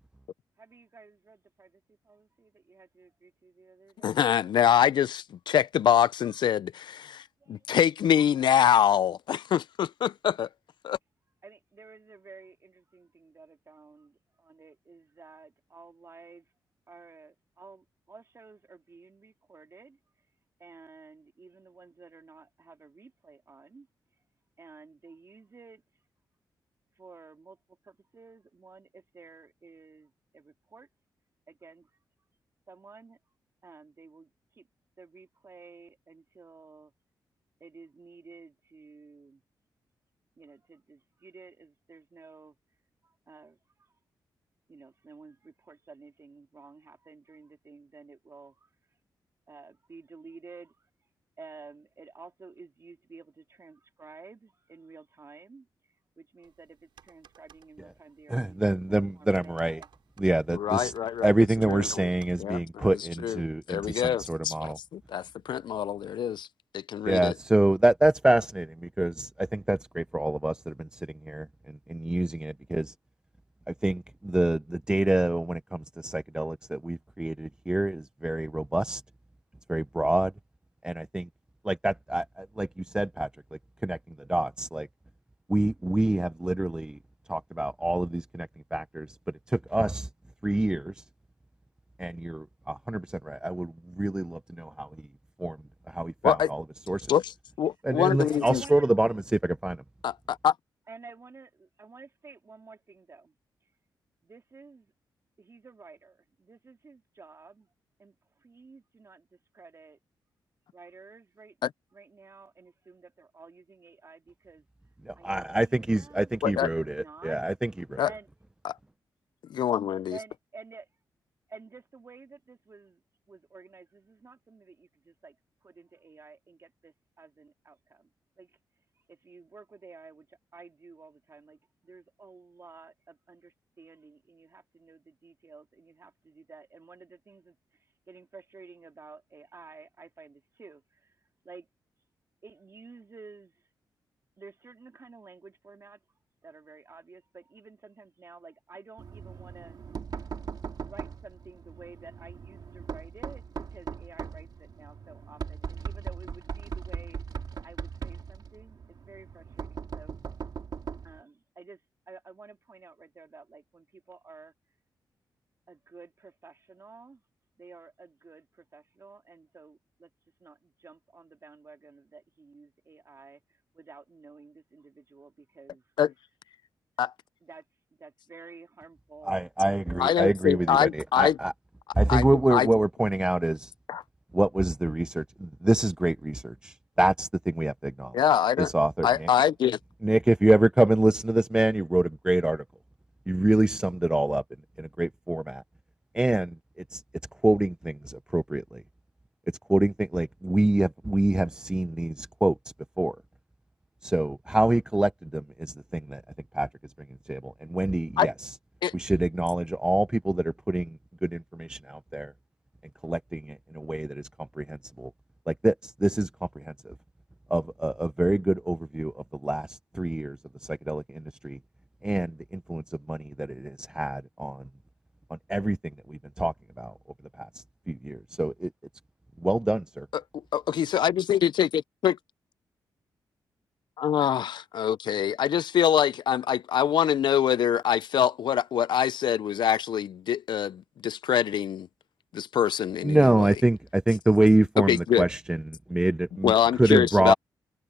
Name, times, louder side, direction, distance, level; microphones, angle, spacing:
voice 1, 0.6-4.2 7.4-7.7 11.4-16.5 16.9-20.0 20.6-23.9 24.6-25.8 26.9-27.6 27.8-30.9 31.5-31.9 32.7-33.2 33.6-34.7 35.0-36.9 37.6-39.4 40.4-42.5 43.0-43.9 44.7-48.7 49.5-50.8 51.4-55.7 56.2-59.9 98.3-98.9 100.9-103.3 104.2-104.9 105.4-107.7 108.0-110.0 110.7-111.6 111.9-114.6 115.2-117.4 118.0-118.3 120.1-120.9 121.5-123.0 123.3-125.3 125.6-128.1 128.4-128.5 129.1-141.2 141.4-141.7 142.4-143.5 144.4-146.0 146.4-149.8 150.8-157.2 157.6-160.1 161.0-161.8 162.1-164.5 165.7-167.2 167.6-170.1 170.4-175.9 177.4-177.6 178.0-179.4 179.7-181.0, right 4 dB, 35° right, 3.2 m, -51 dB
voice 2, 4.0-10.5 10.8-11.0 60.5-61.3 61.7-62.1 62.4-63.0 63.2-63.4 63.7-66.5 66.7-67.3 96.2-96.5 97.1-97.3 97.6-98.6 100.0-100.5 116.4-116.7 118.0-118.1 118.6-118.7 119.5-120.2 176.0-176.1 177.0-177.1 180.0-181.4 182.1-182.7 183.9-184.0 188.1-188.7 189.0-189.8 208.2-208.3 208.8-208.9 230.5-231.7 232.0-232.1 234.0-241.9 242.3-243.5 244.9-245.2 246.4-247.3, left 9 dB, 70° left, 0.4 m, -24 dB
sound 1, 56.4-62.4, right 9 dB, 85° right, 5.9 m, -58 dB
voice 3, 58.3-59.8 60.2-60.9 61.2-64.8 67.0-72.9 73.7-79.0 79.7-80.3 80.8-81.3 81.6-84.9 85.5-87.0 87.3-89.2 89.5-90.1 90.4-91.0 92.0-94.9 95.4-95.6 95.9-97.1 97.8-99.8 115.1-118.0 179.2-181.5 181.9-183.7 184.3-188.2 188.6-189.3 190.0-192.6 193.3-194.4 194.8-195.6 196.1-196.6 196.9-197.0 197.4-198.8 199.7-202.6 203.0-203.2 204.0-206.2 206.5-206.7 207.0-208.5 208.9-212.3 213.0-214.3 214.5-215.1 215.5-216.9 217.5-221.6 222.0-224.7 225.3-226.9 227.4-228.7 229.4-230.1 243.0-247.3, right 1 dB, 10° right, 0.6 m, -26 dB
Knock, 149.0-161.2, right 6 dB, 55° right, 2.6 m, -39 dB
wide cardioid pair, 120°, 8 cm